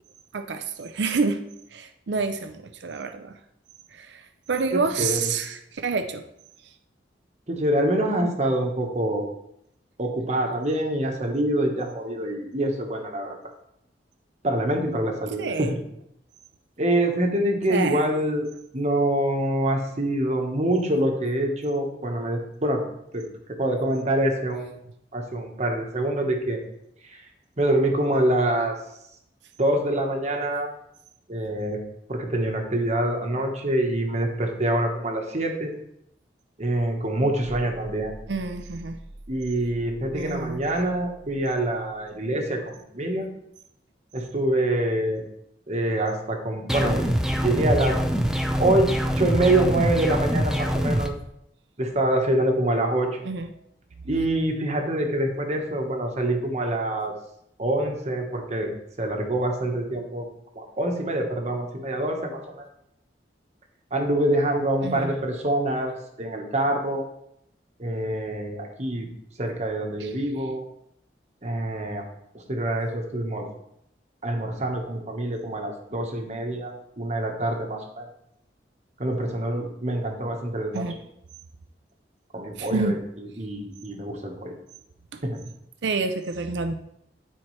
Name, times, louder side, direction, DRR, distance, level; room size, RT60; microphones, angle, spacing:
voice 1, 0.3-1.4 1.7-3.4 3.9-6.3 15.4-15.7 17.7-18.0 38.3-39.0 40.1-40.6 53.2-53.5 64.8-65.1 70.0-70.1 80.7-81.0 82.6-83.0 85.1-85.2 85.8-86.8, right 4 dB, 80° right, 9 dB, 0.5 m, -28 dB
voice 2, 4.7-5.3 7.5-9.3 10.0-13.3 14.4-15.7 16.8-18.5 18.7-22.8 23.1-23.2 23.5-24.7 25.1-26.6 27.1-27.2 27.6-28.8 29.6-30.7 31.3-31.8 32.1-35.7 36.6-38.1 39.3-43.3 44.1-45.2 45.7-47.0 47.4-48.0 48.6-51.1 51.8-53.1 54.0-57.1 57.6-58.7 59.0-60.3 60.5-62.4 63.9-67.1 67.8-69.1 69.4-70.6 71.4-72.0 72.5-73.5 74.2-78.1 79.0-80.9 82.3-84.5 85.2-85.4, right 1 dB, 40° right, 2 dB, 1.2 m, -25 dB
sound 1, 37.4-42.5, right 1 dB, 20° left, 1.3 m, -45 dB
sound 2, 46.7-51.1, equal, 5° right, 0.5 m, -24 dB
13.0 x 4.4 x 3.2 m, 0.76 s
head